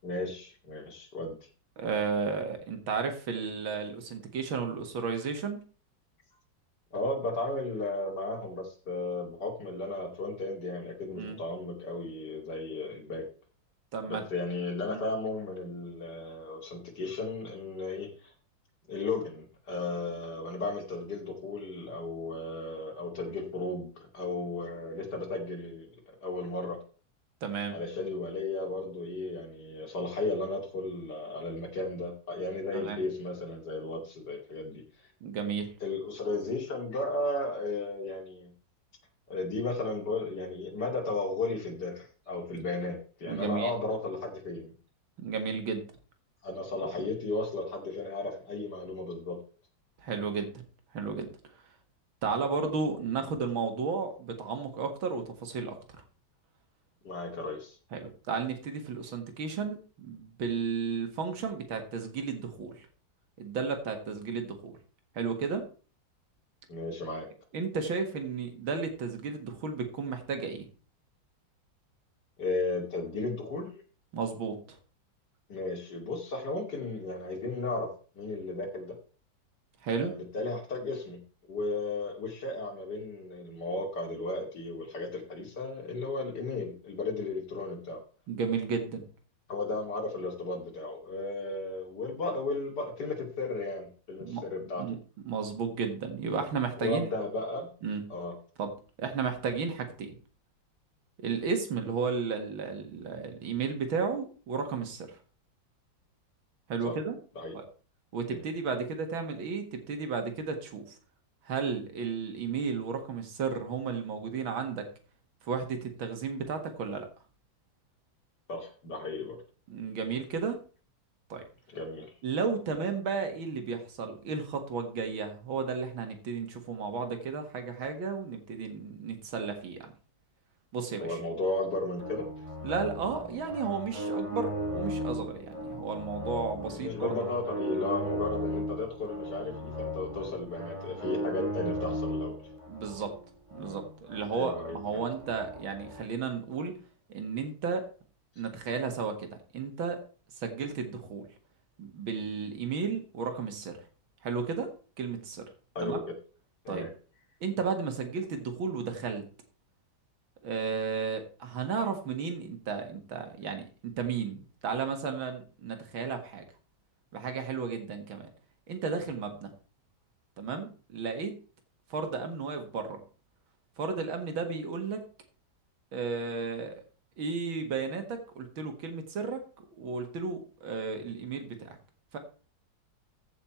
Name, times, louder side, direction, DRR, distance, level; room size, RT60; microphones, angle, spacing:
voice 1, 0.0-1.4 6.9-13.2 14.1-18.3 18.9-25.9 26.2-26.8 27.7-34.8 35.8-38.5 39.3-44.7 46.4-49.4 57.0-57.8 66.7-67.3 72.4-73.7 75.5-77.9 78.2-78.9 80.0-81.2 81.5-88.0 89.5-94.8 96.8-97.7 98.1-98.3 106.8-106.9 107.4-107.5 108.3-108.4 118.5-119.4 121.7-122.1 131.0-132.4 136.6-142.3 144.3-145.0 155.7-156.0 156.6-156.9, left 2 dB, 55° left, 2 dB, 3.0 m, -34 dB
voice 2, 1.8-5.6 11.1-11.4 13.9-14.2 14.9-15.0 27.4-27.8 32.7-33.0 35.2-35.7 42.5-42.6 43.3-43.7 45.2-45.8 47.0-47.1 50.0-50.5 50.9-51.3 52.2-55.8 57.9-62.9 63.4-64.8 65.1-65.6 67.5-70.7 74.1-74.8 79.8-80.1 88.3-89.0 94.2-95.0 95.3-97.1 97.8-98.1 98.6-98.7 99.0-100.1 101.2-105.2 106.7-107.2 107.5-107.6 108.1-111.0 111.5-114.9 115.4-117.1 119.7-120.6 121.3-121.4 122.2-129.9 130.7-131.2 132.6-137.3 142.7-143.1 143.5-146.7 147.1-147.8 148.4-150.0 150.4-151.3 151.8-153.8 154.2-154.7 155.0-155.4 155.8-156.0 156.7-156.9 157.4-159.2 160.4-166.5 167.1-168.3 168.7-169.5 170.4-171.4 171.9-173.0 173.8-175.0 175.9-176.7 177.2-179.4 179.7-181.8 182.1-182.2, right 5 dB, 85° right, 6 dB, 2.5 m, -33 dB
sound 1, 132.0-146.0, equal, 15° right, 1.7 m, -37 dB
15.0 x 6.7 x 4.4 m, 0.39 s
omnidirectional pair, 2.1 m